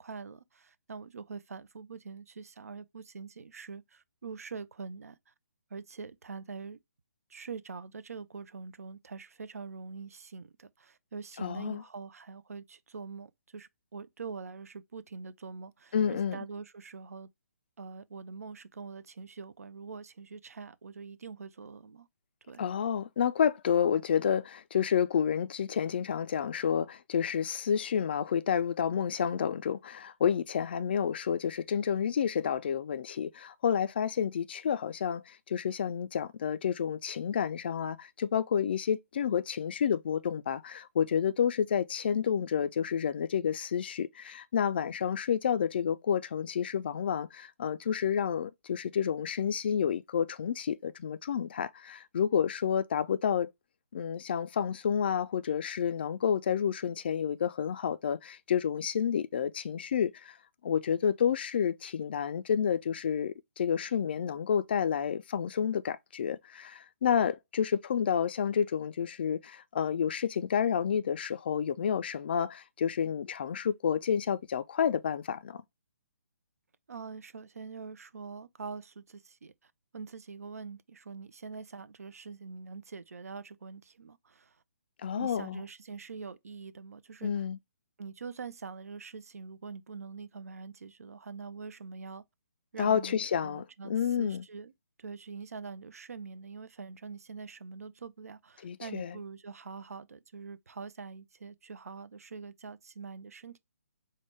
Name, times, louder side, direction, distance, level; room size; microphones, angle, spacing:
voice 1, 0.0-5.3 5.7-6.8 7.3-17.3 17.8-22.1 22.5-22.7 76.9-84.6 85.2-87.5 88.0-92.2 92.7-94.7 95.0-103.6, right 5 dB, 70° right, 0.4 m, -44 dB
voice 2, 11.4-11.8 15.9-16.4 22.6-53.5 53.9-60.4 60.6-75.6 85.0-85.6 87.2-87.6 92.8-94.4 98.6-99.2, left 8 dB, 40° left, 0.3 m, -30 dB
4.7 x 2.1 x 3.2 m
figure-of-eight pair, 135°, 8 cm